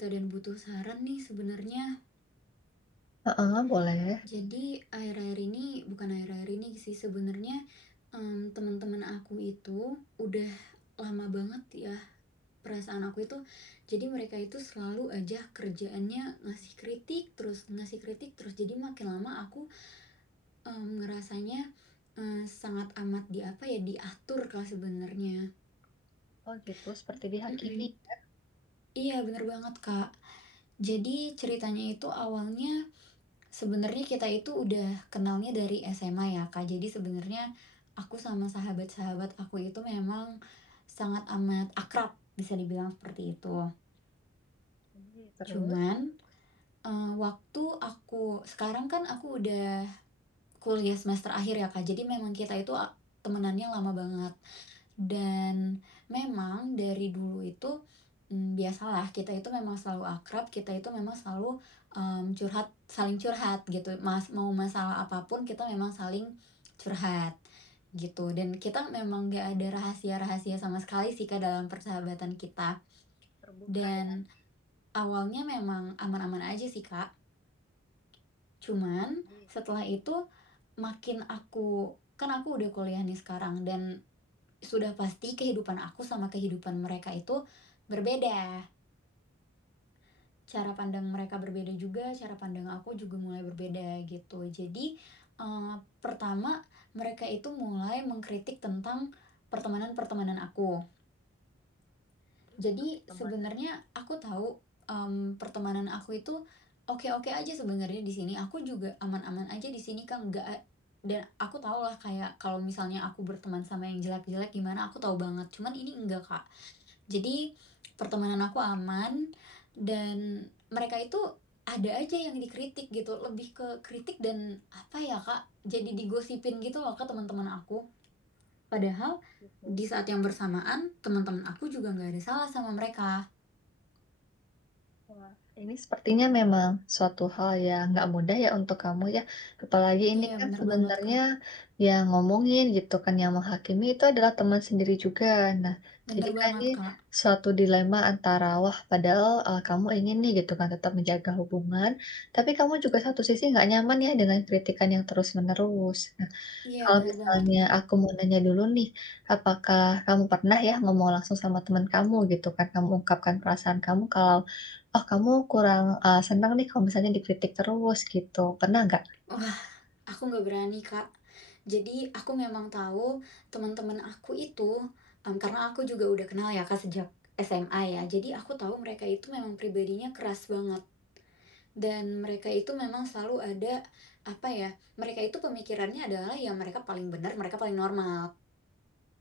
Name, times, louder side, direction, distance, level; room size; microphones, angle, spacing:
voice 1, 0.0-2.0 4.2-10.7 11.0-12.1 12.6-20.1 20.6-21.7 22.2-25.5 26.7-26.9 27.5-27.9 28.9-33.1 33.5-42.1 42.4-43.7 45.4-46.1 46.8-50.0 50.6-52.9 53.2-57.8 58.3-66.4 66.8-72.8 73.7-74.3 74.9-77.1 78.6-80.3 80.8-81.9 82.2-84.0 84.6-88.7 90.5-99.1 99.5-100.8 102.6-104.6 104.9-106.6 106.9-110.6 111.0-116.7 117.1-117.7 118.0-121.3 121.7-127.9 128.7-129.3 129.6-133.3 140.1-141.2 146.1-146.9 156.6-157.7 169.3-169.8 170.1-177.1 177.4-180.8 181.4-188.3, left 1 dB, 50° left, 1.2 m, -35 dB
voice 2, 3.3-4.2 26.5-26.6 26.9-27.0 27.2-27.8 45.5-45.7 73.6-73.7 135.2-135.3 135.6-135.8 136.1-145.8 146.4-146.8 147.1-167.2 167.6-169.0, left 3 dB, 20° left, 0.4 m, -26 dB
5.8 x 2.1 x 3.2 m
head